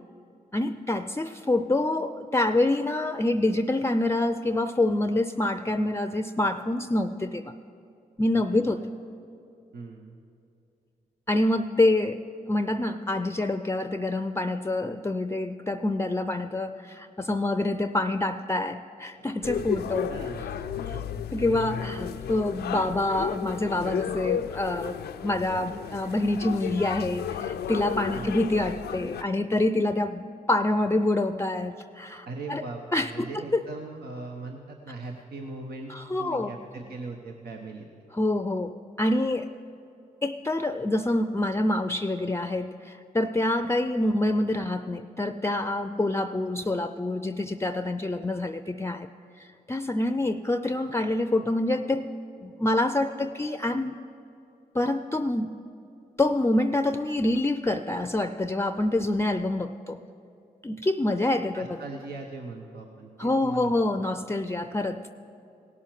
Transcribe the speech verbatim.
आणि त्याचे फोटो त्यावेळी ना हे डिजिटल कॅमेराज किंवा फोनमधले स्मार्ट कॅमेराज हे स्मार्टफोन्स नव्हते तेव्हा. मी नववीत होते. आणि मग ते म्हणतात ना, आजीच्या डोक्यावर ते गरम पाण्याचं तुम्ही ते त्या कुंड्यातल्या पाण्याचं असं मगने ते पाणी टाकताय, त्याचे फोटो किंवा अ, बाबा माझे बाबा जसे अ, माझ्या अ, बहिणीची मुलगी आहे, तिला पाण्याची भीती वाटते आणि तरी तिला त्या पाण्यामध्ये बुडवतायत. अरे तर बापरे! म्हणजे एकदम अ, म्हणतात ना हॅपी मोमेंट्स तुम्ही हो. कॅप्चर केले होते फॅमिलीत. हो, हो. आणि एकतर जसं माझ्या मावशी वगैरे आहेत, तर त्या काही मुंबईमध्ये राहत नाहीत. तर त्या कोल्हापूर, सोलापूर जिथे-जिथे आता त्यांचे लग्न झाले तिथे आहेत. त्या सगळ्यांनी एकत्र येऊन काढलेले फोटो म्हणजे ते मला असं वाटतं, की आय एम परत तो तो मोमेंट आता तुम्ही रिलिव्ह करताय असं वाटतं, जेव्हा आपण ते जुने अल्बम बघतो. इतकी मजा येते ते बघताना. नॉस्टॅल्जिया जे म्हणतो आपण हो, तेच हो, म्हणायचं. हो. नॉस्टॅल्जिया खरंच.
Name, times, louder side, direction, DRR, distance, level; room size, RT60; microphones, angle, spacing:
voice 1, 0.5-7.5 8.2-8.8 11.3-20.1 20.9-21.0 21.3-25.0 25.2-32.6 32.9-33.1 33.5-33.6 35.9-36.5 38.1-39.5 40.2-49.1 49.4-52.1 52.4-54.0 54.7-55.5 56.2-60.0 60.6-61.7 63.2-65.1, left 2 dB, 15° left, 10 dB, 0.5 m, -26 dB
voice 2, 8.3-8.9 9.7-10.2 19.7-19.8 20.1-20.5 20.9-21.2 28.1-28.5 32.2-35.9 36.2-37.9 61.5-63.7, right 3 dB, 75° right, 2 dB, 0.9 m, -40 dB
sound 1, 19.4-29.2, left 8 dB, 85° left, 0.4 m, -33 dB
17.0 x 6.3 x 7.4 m, 2.6 s
supercardioid pair, 45°, 16 cm